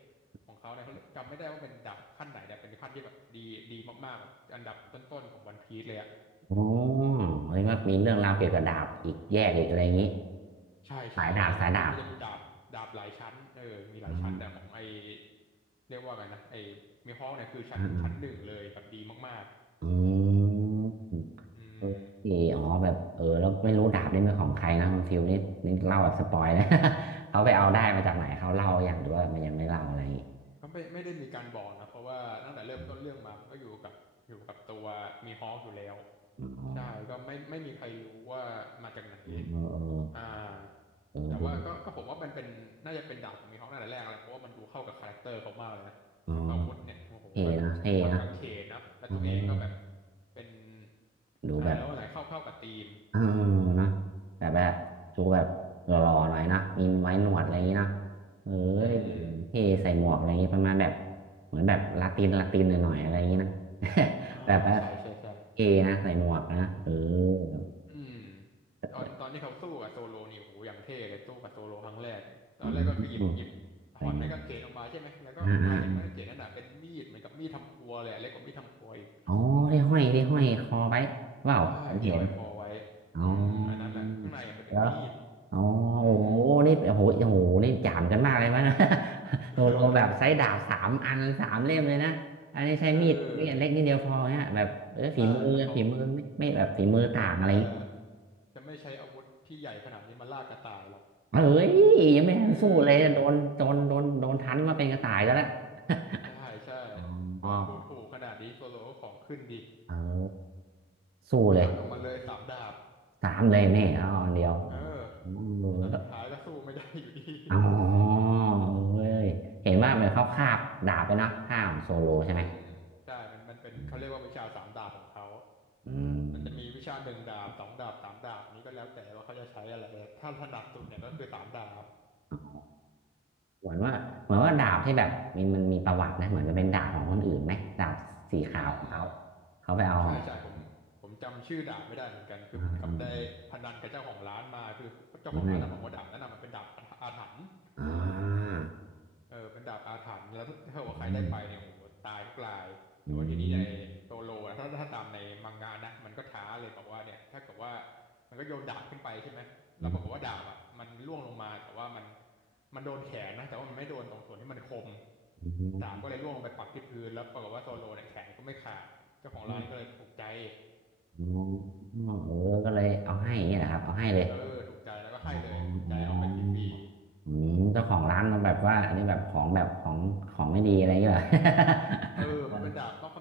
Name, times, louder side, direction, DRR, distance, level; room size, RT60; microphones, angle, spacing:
voice 1, 0.5-6.1 10.8-12.4 12.7-15.2 15.9-19.4 21.5-22.1 27.6-27.8 30.6-33.9 34.3-36.0 36.7-39.4 40.1-40.7 41.3-45.9 46.5-47.5 47.9-49.7 50.4-50.9 51.6-53.0 57.5-57.9 58.8-59.4 64.3-65.4 67.9-68.4 68.9-73.5 73.9-79.0 81.7-82.8 83.2-85.1 86.0-86.3 89.5-90.2 92.9-93.6 95.1-95.9 97.0-97.9 98.5-101.0 102.4-103.2 106.3-107.1 107.4-109.6 111.6-112.7 114.7-115.2 115.8-117.5 122.3-122.8 123.1-125.4 126.3-131.8 138.5-139.1 140.0-140.8 141.0-147.5 149.3-152.7 153.1-157.9 158.3-159.5 159.8-162.1 162.7-165.0 165.8-168.9 169.2-170.5 174.3-176.9 182.2-183.2, left 2 dB, 30° left, 4 dB, 0.6 m, -44 dB
voice 2, 6.5-10.2 11.2-12.0 14.1-14.4 17.8-18.1 19.8-21.3 21.8-21.9 22.2-30.2 36.4-36.9 39.3-40.1 41.1-41.6 46.3-46.7 47.4-48.2 49.1-49.6 51.4-51.8 53.1-54.0 54.4-54.8 55.2-55.5 55.9-58.0 58.5-61.0 61.5-63.5 63.8-64.9 65.6-67.7 72.6-72.9 73.2-73.3 74.0-74.3 75.4-76.0 79.3-81.2 81.4-82.3 83.1-84.3 84.7-85.0 85.5-92.2 92.5-97.7 101.3-105.5 105.9-106.2 107.0-107.7 109.9-110.3 111.3-111.7 113.2-114.8 115.3-116.0 117.5-122.5 123.8-124.0 125.9-126.6 132.5-132.6 133.6-138.0 138.3-139.1 139.6-140.2 142.6-143.0 145.3-145.6 147.8-148.7 151.0-151.3 153.1-153.7 159.8-159.9 165.4-165.8 169.5-169.6 171.2-171.6 171.9-174.3 175.2-176.7 177.3-182.6, right 4 dB, 55° right, 8 dB, 0.4 m, -26 dB
12.0 x 9.6 x 3.2 m, 1.4 s
head